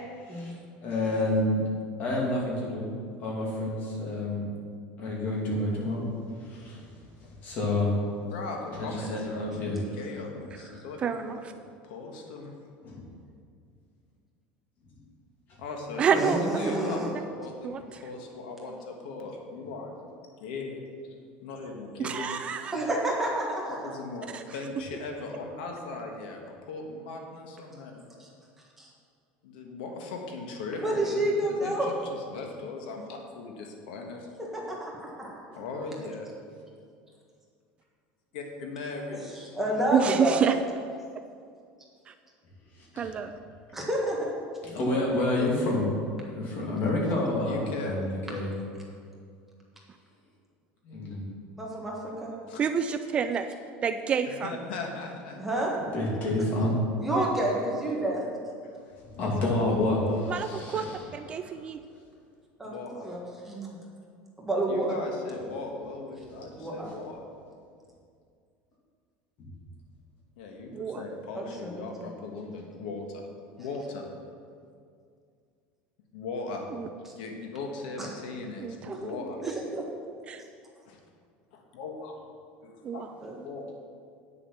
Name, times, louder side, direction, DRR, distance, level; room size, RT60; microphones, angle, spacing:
voice 1, 0.2-1.6 2.0-2.9 3.2-4.5 5.0-6.1 6.3-6.9 7.2-8.0 8.7-10.0 10.4-10.9 12.8-13.0 42.7-43.1 44.6-45.9 46.4-48.5 50.8-51.2 55.9-56.8 59.2-60.0 60.3-61.0 61.3-61.5 61.9-62.0 69.4-69.5, left 1 dB, 40° left, -3 dB, 2.7 m, -29 dB
voice 2, 8.2-11.6 11.8-12.5 15.6-20.1 20.4-21.2 21.4-22.4 23.7-28.0 29.4-34.3 35.6-36.3 38.3-40.1 44.9-45.5 47.4-48.0 52.5-52.6 54.4-55.5 58.6-58.8 59.1-60.3 60.7-60.9 62.6-63.1 64.7-67.2 70.4-73.3 73.6-74.1 76.1-76.6 77.1-79.4 80.9-81.0 81.5-82.2 82.6-83.1 83.4-83.7, left 3 dB, 85° left, 2 dB, 1.6 m, -39 dB
voice 3, 11.0-11.4 16.0-16.4 17.6-18.0 22.0-22.7 24.3-24.4 39.9-40.5 42.1-42.2 42.9-43.4 52.6-53.5 53.8-54.5 57.1-57.3 60.3-60.8 61.1-61.8 70.7-71.0 76.7-76.9 78.6-79.0 80.3-80.4 82.8-83.1, right 7 dB, 25° right, 8 dB, 0.3 m, -28 dB
voice 4, 16.2-17.1 22.7-23.7 28.2-28.3 28.8-28.9 30.8-31.9 34.5-35.4 39.5-40.4 43.7-44.3 51.6-52.3 55.4-55.7 57.0-58.2 62.6-63.8 64.4-65.0 66.6-66.9 71.4-71.9 78.0-78.1 78.9-79.8 83.2-83.4, right 1 dB, 5° right, -4 dB, 1.6 m, -29 dB
9.4 x 7.0 x 5.9 m, 2.2 s
cardioid pair, 165°, 5 cm